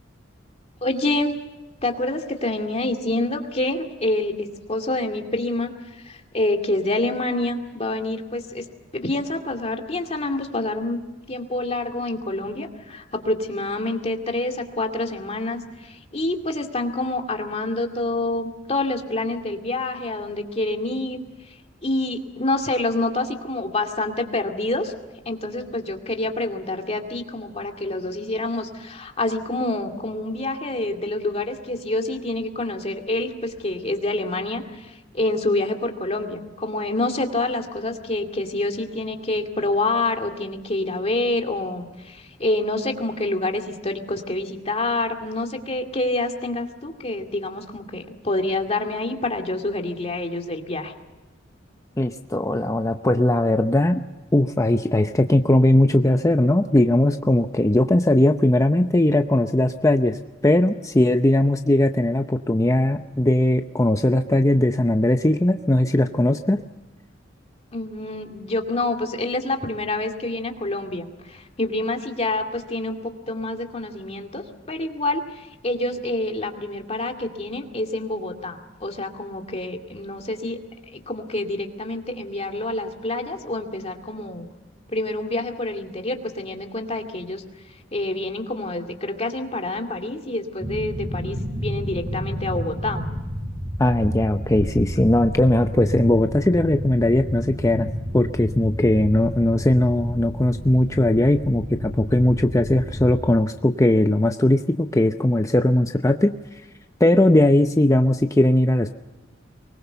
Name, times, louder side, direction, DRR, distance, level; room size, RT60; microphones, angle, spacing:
voice 1, 0.8-1.3 1.8-8.6 8.9-11.0 11.3-21.5 21.8-24.9 25.3-50.9 67.7-80.6 80.9-84.5 84.9-87.4 87.9-93.0, left 2 dB, 35° left, 4 dB, 2.3 m, -27 dB
voice 2, 52.0-54.0 54.3-66.6 93.8-106.3 107.0-108.9, left 1 dB, 15° left, 7 dB, 0.7 m, -19 dB
sound 1, 90.6-103.2, equal, 20° right, 7.5 m, -31 dB
24.0 x 20.5 x 6.8 m, 1.2 s
head